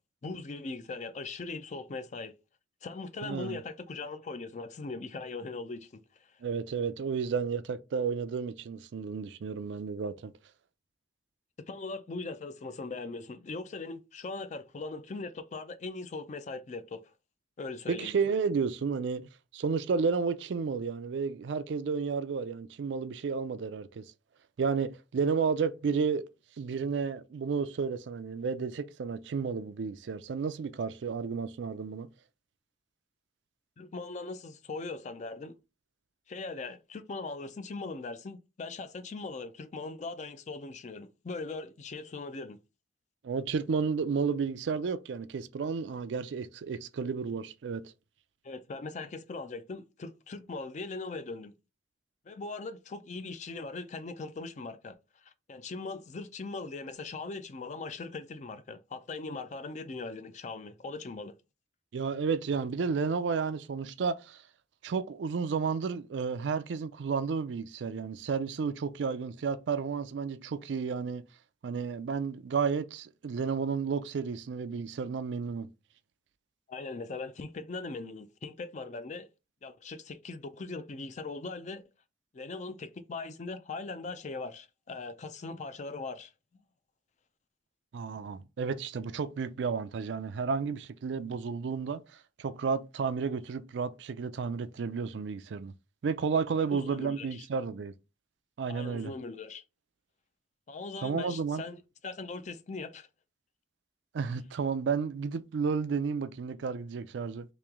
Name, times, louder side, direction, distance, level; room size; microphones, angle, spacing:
voice 1, 0.2-2.3 2.8-6.3 11.7-17.0 17.6-18.1 33.8-35.5 36.3-42.6 48.4-51.5 52.3-61.3 76.7-79.3 79.6-81.8 82.3-86.6 96.6-97.5 98.7-99.6 100.7-103.1, left 3 dB, 40° left, 0.4 m, -40 dB
voice 2, 3.2-3.6 6.4-10.3 17.9-19.2 19.5-24.0 24.6-26.2 26.6-32.1 43.2-47.8 61.9-64.4 64.8-71.2 71.6-75.7 87.9-92.0 92.4-95.7 96.0-97.9 98.6-99.1 101.0-101.6 104.1-107.5, right 5 dB, 75° right, 0.4 m, -32 dB
3.1 x 2.9 x 3.5 m
head